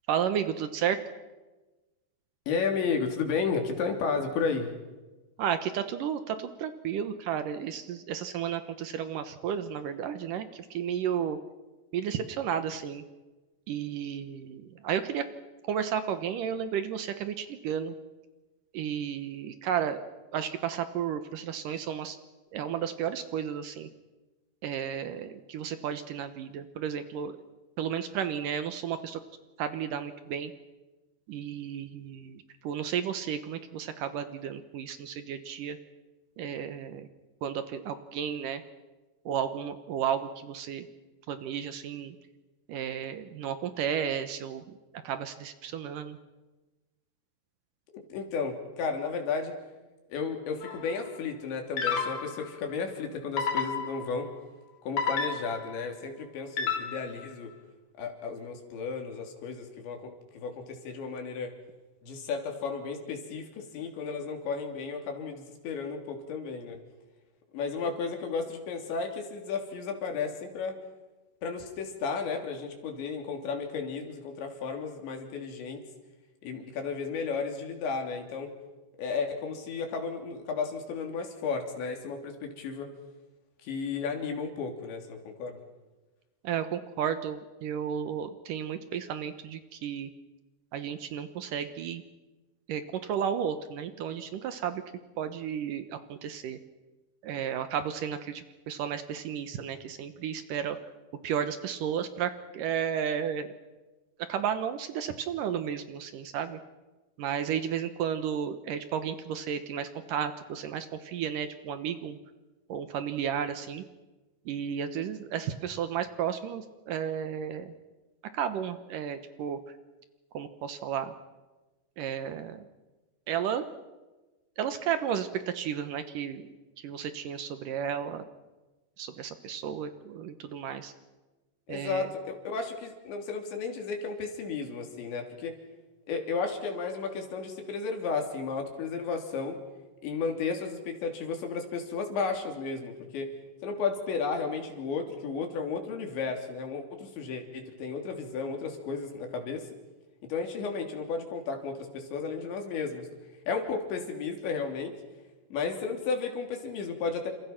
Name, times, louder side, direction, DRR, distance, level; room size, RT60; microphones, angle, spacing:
voice 1, 0.1-1.0 5.4-11.4 11.9-13.0 13.7-15.2 15.6-17.9 18.7-20.0 20.3-22.2 22.5-23.9 24.6-27.4 27.8-29.2 29.6-30.5 31.3-35.8 36.4-37.1 37.4-38.6 39.3-40.9 41.3-42.2 42.7-44.6 45.0-46.2 86.4-90.1 90.7-92.0 92.7-94.8 95.2-96.6 97.2-100.8 101.2-103.5 104.3-106.6 107.2-112.2 112.7-113.8 114.5-117.7 118.3-119.6 120.3-121.1 122.0-122.7 123.3-123.6 124.6-126.5 126.8-128.2 129.0-130.9 131.7-132.1, right 8 dB, 85° right, 10 dB, 1.9 m, -33 dB
voice 2, 2.5-4.7 47.9-49.6 50.1-54.3 54.8-57.5 58.0-61.5 62.0-66.8 67.5-70.8 71.4-75.8 76.4-78.5 79.0-82.9 83.6-85.6 131.7-135.5 136.1-139.6 140.0-143.3 143.6-149.7 150.3-153.1 153.5-154.9 155.5-157.3, left 5 dB, 65° left, 3 dB, 5.4 m, -33 dB
sound 1, 50.6-50.9 51.8-52.5 53.4-54.2 55.0-55.8 56.6-57.2, left 6 dB, 50° left, 4.3 m, -31 dB
29.5 x 28.0 x 6.0 m, 1.2 s
omnidirectional pair, 5.6 m